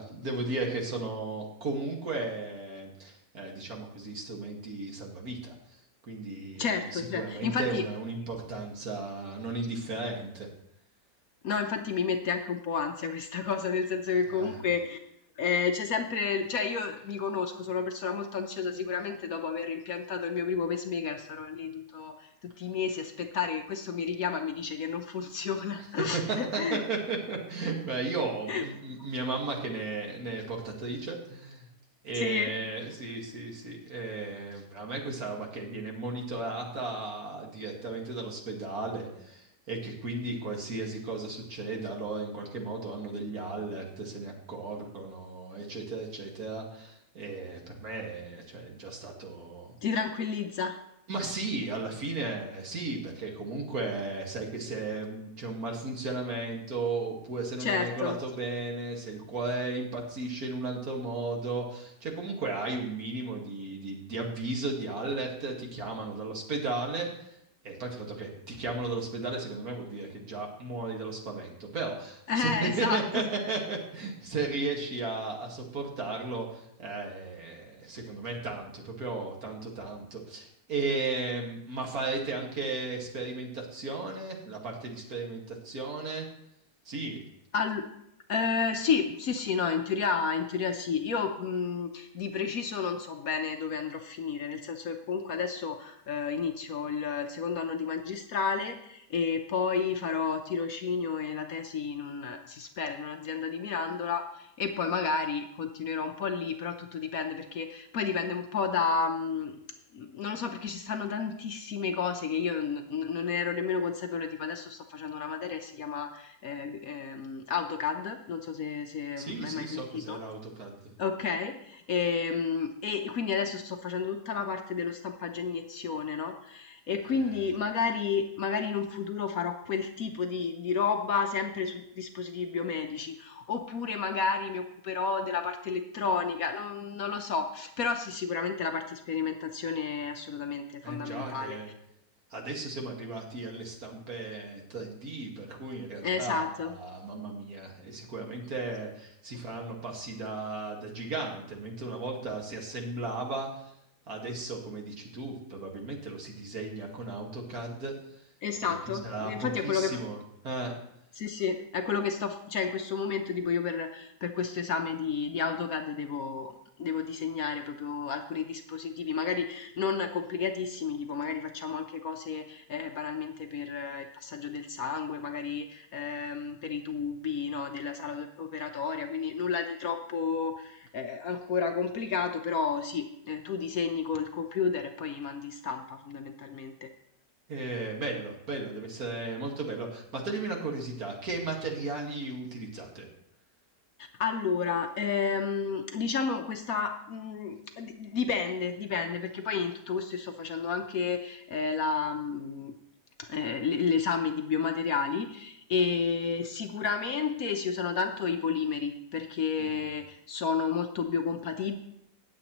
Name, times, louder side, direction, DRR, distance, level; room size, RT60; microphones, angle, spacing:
voice 1, 0.0-5.5 6.1-10.5 14.3-14.6 26.0-31.7 32.0-49.7 51.1-67.4 67.6-86.3 86.9-87.2 119.2-120.8 140.8-141.7 142.3-153.7 154.1-157.9 159.0-160.2 160.4-160.7 187.5-193.1 209.6-209.9, right 3 dB, 55° right, 0 dB, 2.2 m, -35 dB
voice 2, 6.5-7.8 11.4-15.0 15.4-26.8 28.5-28.6 32.1-32.5 49.8-50.8 57.6-58.2 72.3-73.3 87.5-87.9 88.3-109.6 109.9-120.2 121.0-141.6 146.0-146.7 158.4-160.0 161.2-166.5 166.8-186.9 194.2-202.7 203.2-211.8, left 6 dB, 65° left, 5 dB, 1.0 m, -31 dB
18.0 x 7.5 x 3.0 m, 0.76 s
omnidirectional pair, 1.8 m